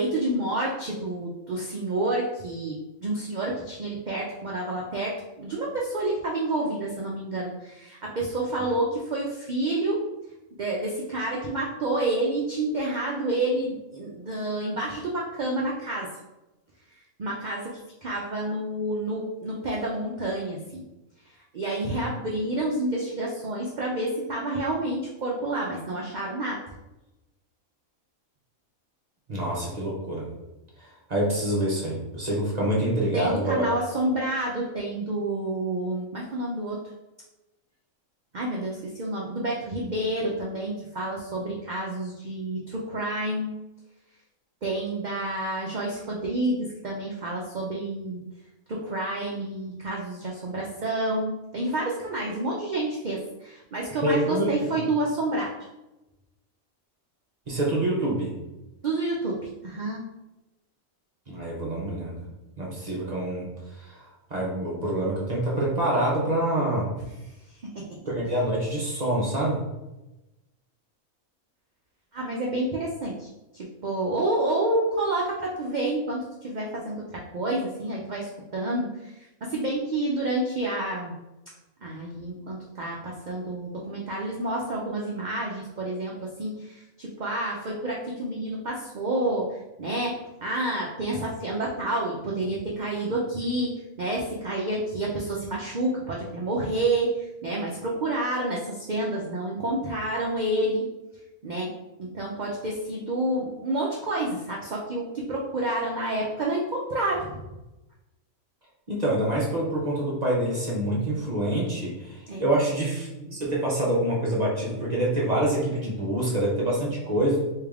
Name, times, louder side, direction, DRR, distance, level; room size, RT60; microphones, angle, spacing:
voice 1, 0.0-10.0 10.6-16.1 17.2-20.8 21.2-26.6 33.1-36.8 38.3-43.5 44.6-48.2 48.7-55.5 58.8-60.0 67.5-68.0 72.1-81.2 81.8-100.9 101.4-101.7 102.0-107.4 112.3-112.4, right 1 dB, 85° right, -3 dB, 0.4 m, -29 dB
voice 2, 29.3-30.3 30.8-33.6 54.0-54.7 57.5-58.4 61.3-62.2 62.6-66.9 68.1-69.6 108.9-117.4, right 1 dB, 40° right, -4 dB, 0.6 m, -26 dB
3.3 x 2.8 x 3.5 m, 1.0 s
omnidirectional pair, 1.5 m